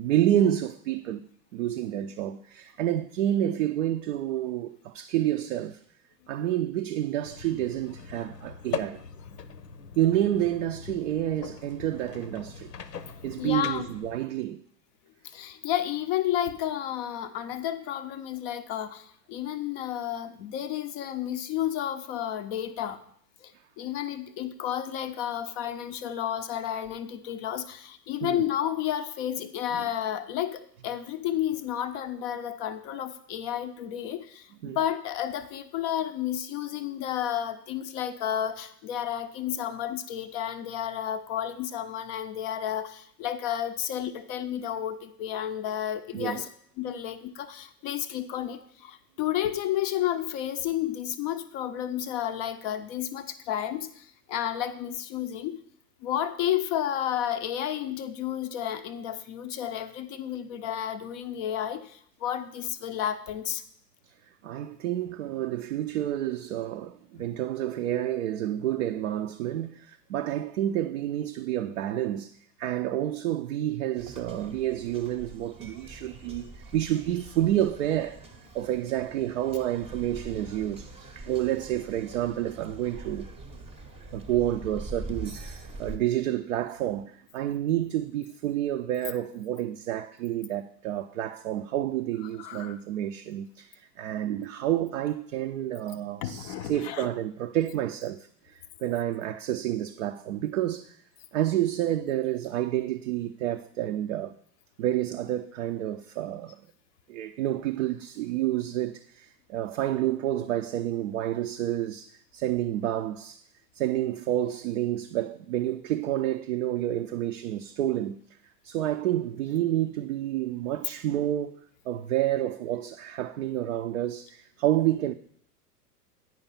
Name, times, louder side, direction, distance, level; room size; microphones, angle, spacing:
voice 1, 0.0-5.8 6.3-9.0 10.0-12.7 13.0-14.6 28.2-28.4 29.7-29.8 34.6-34.8 46.1-46.5 64.4-78.2 78.5-83.3 84.1-101.0 101.3-104.4 104.8-106.6 107.1-113.5 113.7-118.2 118.6-125.1, right 12 dB, 55° right, 0.5 m, -29 dB
sound 1, 7.2-14.2, left 6 dB, 85° left, 0.7 m, -41 dB
voice 2, 13.4-13.9 15.2-23.0 23.4-23.5 23.8-46.5 46.8-55.6 56.0-63.6 92.4-92.8 96.2-97.1, left 11 dB, 25° left, 0.4 m, -31 dB
sound 2, 74.0-86.0, right 2 dB, 10° right, 0.7 m, -43 dB
9.2 x 5.1 x 5.6 m
figure-of-eight pair, 95°, 48 cm